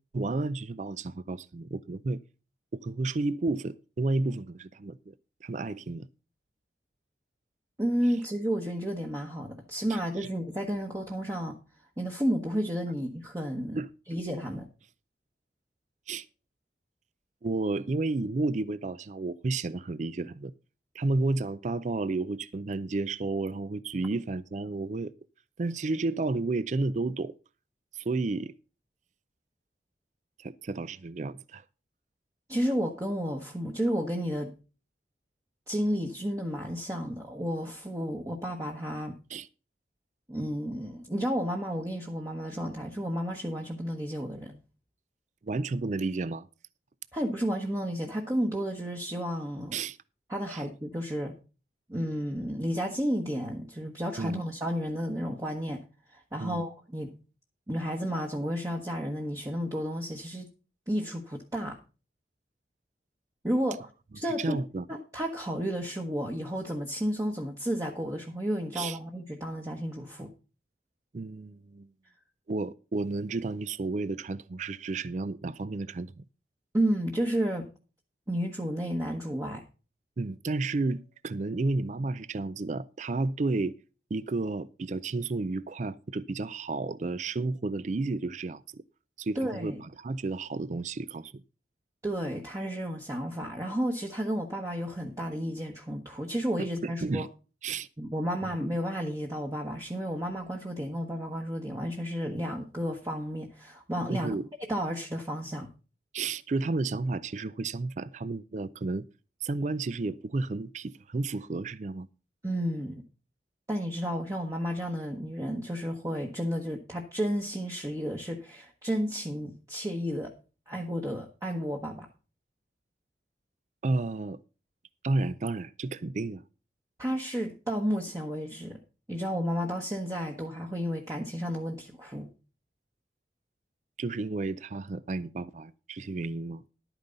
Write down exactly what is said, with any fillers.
完完全全把我的想法告诉他们，我可能会我可能会说一部分，另外一部分可能是他们的他们爱听的。嗯，其实我觉得你这个点蛮好的，起码就是你在跟人沟通上，你的父母不会觉得你很理解他们。我因为以目的为导向，我会显得很理解他们。他们跟我讲大道理，我会全盘接收，然后我会举一反三，我会，但是其实这些道理我也真的都懂，所以才才导致成这样子的。其实我跟我父母，就是我跟你的经历真的蛮像的。我父，我爸爸他，嗯，你知道我妈妈，我跟你说我妈妈的状态，就是我妈妈是一个完全不能理解我的人。完全不能理解吗？她也不是完全不能理解，她更多的就是希望她的孩子就是，嗯，离家近一点，就是比较传统嗯的小女人的那种观念。然嗯后你女孩子嘛，总归是要嫁人的，你学那么多东西，其实益处不大。如果是这这样子啊。他他考虑的是我以后怎么轻松、怎么自在过我的生活，因为你知道，我妈妈一直当着家庭主妇。嗯，我我能知道你所谓的传统是指什么样哪方面的传统？嗯，就是女主内男主外。嗯，但是可能因为你妈妈是这样子的，她对一个比较轻松愉快或者比较好的生活的理解就是这样子的，所以她才会把对，她觉得好的东西告诉你。对，他是这种想法。然后其实他跟我爸爸有很大的意见冲突。其实我一直在说，我妈妈没有办法理解到我爸爸，是因为我妈妈关注的点跟我爸爸关注的点完全是两个方面，往两个就是背道而驰的方向。就是他们的想法其实会相反，他们的可能三观其实也不会很匹很符合，是这样吗？嗯，但你知道，像我妈妈这样的女人，就是会真的就是她真心实意的，是真情切意的爱过的爱过我爸爸。呃，当然当然，这肯定啊。她是到目前为止，你知道，我妈妈到现在都还会因为感情上的问题哭。就是因为他很爱你爸爸这些原因吗？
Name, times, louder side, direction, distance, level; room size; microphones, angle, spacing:
voice 1, 0.1-2.2 2.8-5.1 5.4-6.1 9.9-10.3 13.7-13.9 16.1-16.3 17.4-20.5 20.9-25.1 25.6-27.3 27.9-28.5 30.4-31.6 39.3-39.5 45.4-46.5 49.7-50.0 50.5-50.6 54.2-54.4 56.4-56.6 64.4-64.8 68.7-69.0 71.1-71.9 72.5-76.1 80.2-83.8 84.1-88.8 89.2-91.4 96.8-97.3 97.6-97.9 98.4-98.5 104.1-104.5 106.1-109.1 109.4-112.1 123.8-124.4 125.0-126.4 134.0-136.6, right 3 dB, 45° right, 0.4 m, -32 dB
voice 2, 7.8-11.6 12.0-13.8 14.1-14.6 32.5-34.5 35.7-39.2 40.3-44.6 47.1-49.8 50.3-51.3 51.9-55.8 56.1-57.1 57.7-60.5 60.9-61.8 63.4-63.9 64.1-64.6 64.9-70.3 76.7-77.7 78.3-79.6 89.3-89.7 92.0-97.3 98.0-104.3 104.7-105.7 112.4-113.0 113.7-120.3 120.7-122.1 127.0-128.8 129.1-132.3, equal, 20° right, 1.1 m, -32 dB
11.5 x 9.1 x 3.9 m
head